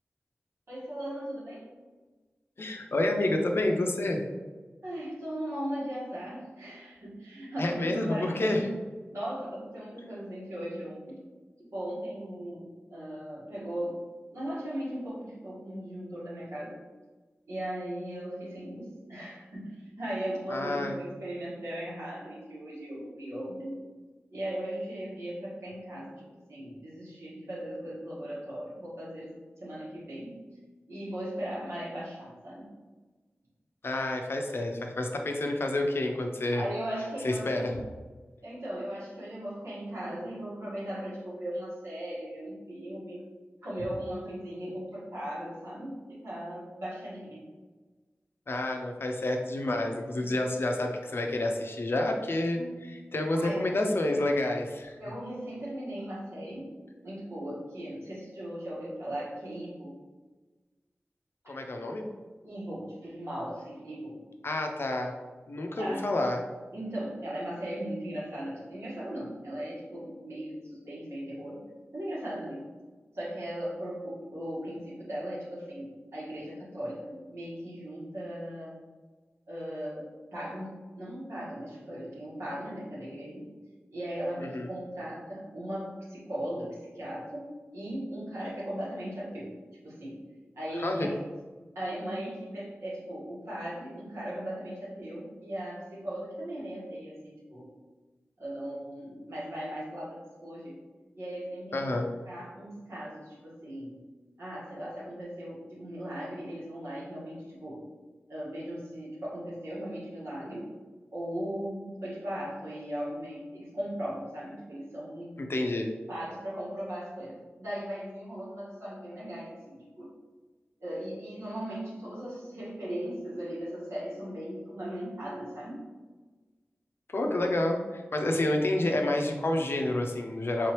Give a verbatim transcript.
Oi, Solano, tudo bem? Oi, amiga, tudo bem? E você? Ai, tô numa onda de azar. É mesmo? Por quê? Aconteceu. Nossa, aconteceu muitas coisas entre hoje e ontem. Tipo, ontem ah, pegou relativamente um pouco de fogo no disjuntor da minha casa. E aí eu fiquei sem luz. Aí algumas coisas no Ai, experimento deram errado entre hoje e o- e ontem. E aí hoje eu tirei o dia pra ficar em casa. Tipo assim, desistir de fazer as coisas do laboratório. Vou fazer semana que vem. E vou esperar a maré baixar, sabe? ai, faz certo. Mas você tá pensando em fazer o quê enquanto você, Aí eu acho que hoje você eu espera? Então, eu acho que hoje eu vou ficar em casa e vou aproveitar pra, tipo, ver uma série, ver um filme, comer alguma coisinha confortável, sabe? E tá baixadinha. Ah, não, faz certo demais. Inclusive, você já, já sabe o que você vai querer assistir já, porque tem algumas Ah, eu, recomendações legais. eu recém terminei uma série muito boa, que não sei se tu já ouviu falar, que é Evil. Como é que é o nome? Evil, tipo, de mal, assim, Evil, Ah, tá. Nunca ouvi sabe? falar. Então, ela é uma série muito engraçada. Tipo, engraçada não, ela é, tipo, meio de suspense, meio terror, mas é engraçada também. Só que ela, por- o, o princípio dela é, tipo assim, a Igreja Católica meio que junta, paga, não paga, mas, tipo, tem o padre, né, que é da igreja, e aí ela meio que Uhum. contrata uma psicóloga, psiquiatra e um cara que é completamente ateu. Tipo assim, aí Olha, eles. Aí uma equipe é, é, tipo o padre, um cara completamente ateu, e a psicóloga que também é meio ateia, assim, tipo, ela não. Mas vai mais pro lado da psicologia. E aí eles têm que aham. identificar uns casos, tipo assim, ah, sei lá, se aconteceu tipo, um milagre, eles vão lá e realmente, tipo, ah, vejam se, tipo, aconteceu realmente um milagre, ou foi, tipo, ah, foi algo meio. Eles comprovam, sabe? Tipo, eles são Entendi. pagos pra comprovar as coisas. Daí vai desenrolando umas histórias bem legais, assim, tipo. ah, E, e normalmente todas as referências ali dessa série são bem fundamentadas, sabe? Pô, que legal. Mas assim, eu não entendi. É mais de qual gênero, assim, no geral?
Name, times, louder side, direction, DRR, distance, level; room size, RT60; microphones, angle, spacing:
voice 1, 0.7-1.7 4.8-8.7 9.1-11.2 11.6-14.0 14.3-16.8 17.5-23.7 24.3-26.1 26.5-29.3 29.6-30.5 30.9-32.7 36.5-37.7 38.4-43.2 43.6-47.5 50.1-50.4 52.5-52.9 53.3-53.8 55.0-60.0 62.4-64.2 65.8-66.2 66.7-71.6 71.9-72.7 73.1-78.8 79.5-83.5 83.9-89.6 89.8-90.2 90.5-91.2 91.7-97.7 98.4-100.8 101.1-101.9 102.3-104.0 104.4-107.9 108.3-110.7 111.1-115.4 116.1-120.1 120.8-125.9, equal, 90° right, -8 dB, 1.5 m, -38 dB
voice 2, 2.6-4.2 7.6-8.7 20.5-21.0 33.8-36.6 37.2-37.8 48.5-55.0 61.5-62.1 64.4-65.2 65.5-66.4 84.5-84.7 90.8-91.1 101.7-102.1 115.4-115.9 127.1-130.7, left 1 dB, 60° left, 2 dB, 0.5 m, -29 dB
3.8 x 3.2 x 3.0 m, 1.3 s
wide cardioid pair, 75°, 5 cm